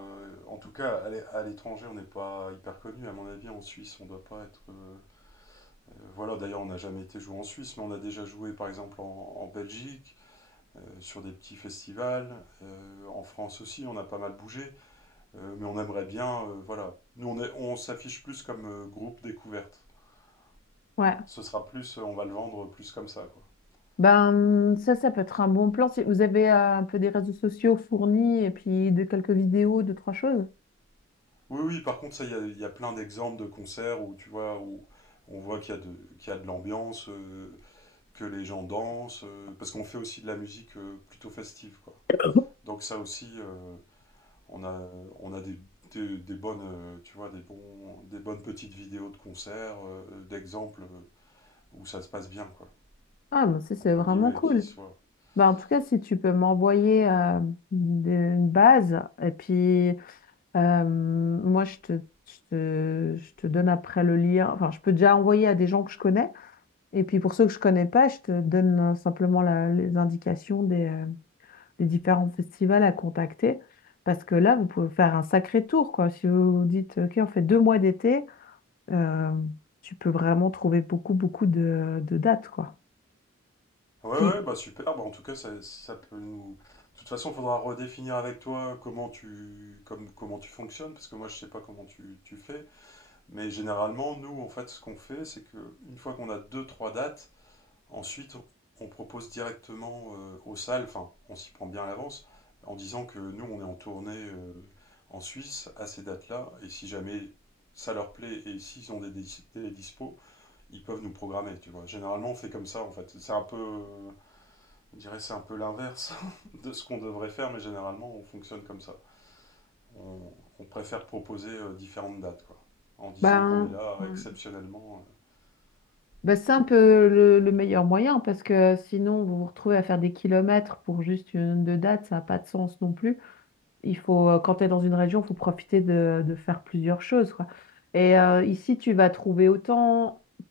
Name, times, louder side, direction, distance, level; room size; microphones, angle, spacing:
voice 1, 0.0-19.7 20.1-20.2 21.3-23.4 31.5-42.0 42.7-43.8 44.2-51.1 51.3-52.7 54.0-54.9 55.3-55.4 84.0-98.4 98.8-107.3 107.8-119.6 119.9-120.3 120.7-122.6 123.0-125.1, equal, 15° left, 0.8 m, -38 dB
voice 2, 24.0-30.5 42.1-42.3 53.3-54.7 55.4-60.1 60.5-62.0 62.5-66.5 66.9-71.2 71.8-73.6 74.1-78.3 78.9-79.6 80.0-82.7 84.2-84.3 123.2-124.2 126.2-133.2 133.8-137.6 137.9-140.2, left 5 dB, 40° left, 0.3 m, -23 dB
5.8 x 2.0 x 4.2 m
head